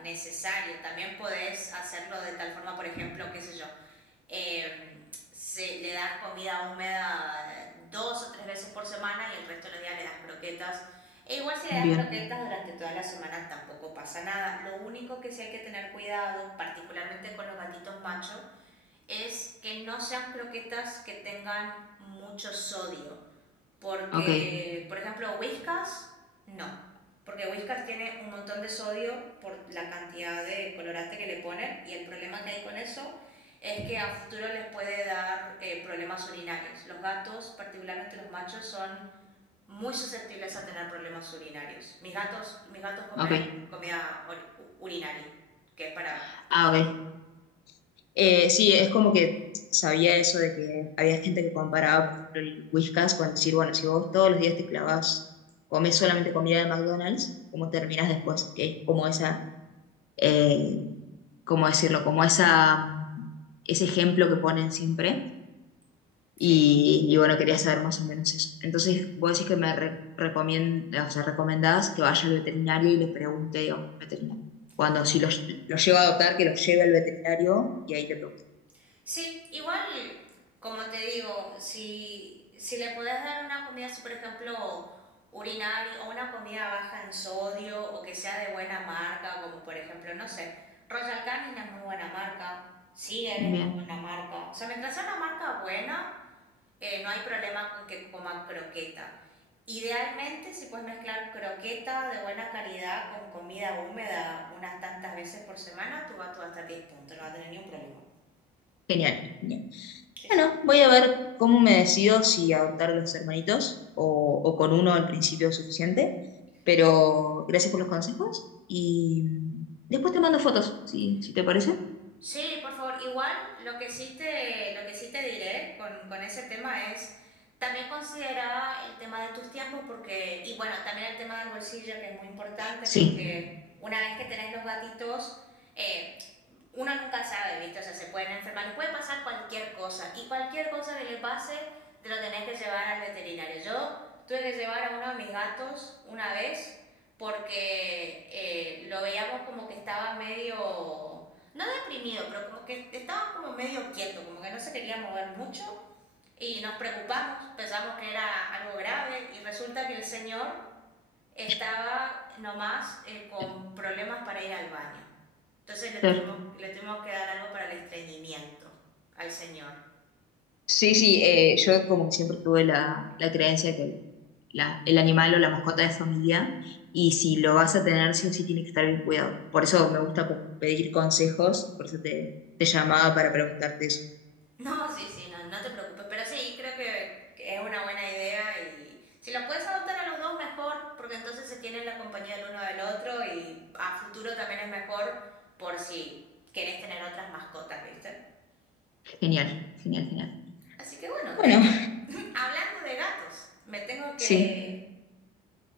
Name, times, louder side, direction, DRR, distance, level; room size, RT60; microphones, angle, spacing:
voice 1, 0.0-4.0 4.3-5.0 5.3-18.7 19.1-23.2 23.8-26.1 26.5-26.7 27.3-39.0 39.7-45.3 45.8-46.2 66.4-66.6 78.7-80.1 80.6-85.0 85.3-92.6 92.9-96.1 96.8-99.1 99.7-108.0 110.2-110.4 122.2-132.9 133.2-133.4 133.8-136.1 136.7-143.9 144.3-146.7 147.2-151.2 151.5-155.7 156.4-160.6 161.4-165.1 165.7-168.8 169.1-169.8 184.6-187.1 187.4-195.1 195.6-196.1 196.5-198.2 200.8-201.7 202.1-204.8, right 1 dB, 10° right, -3 dB, 1.4 m, -36 dB
voice 2, 11.7-12.0 24.1-24.4 43.2-43.5 46.5-46.9 48.2-49.3 49.7-55.2 55.7-57.3 57.5-59.4 60.2-60.9 61.5-63.1 63.7-65.2 66.4-69.9 70.2-73.9 74.2-74.4 74.8-75.4 75.7-78.2 93.4-93.7 108.9-110.0 110.3-111.1 111.4-116.1 116.7-118.4 118.7-121.8 132.6-133.2 166.0-166.2 170.7-173.9 174.5-182.3 182.6-184.0 199.1-199.6 199.8-200.3 201.4-201.8 204.2-204.5, left 9 dB, 80° left, 10 dB, 0.4 m, -24 dB
3.6 x 3.6 x 3.8 m, 1.1 s
cardioid pair, 110°, 17 cm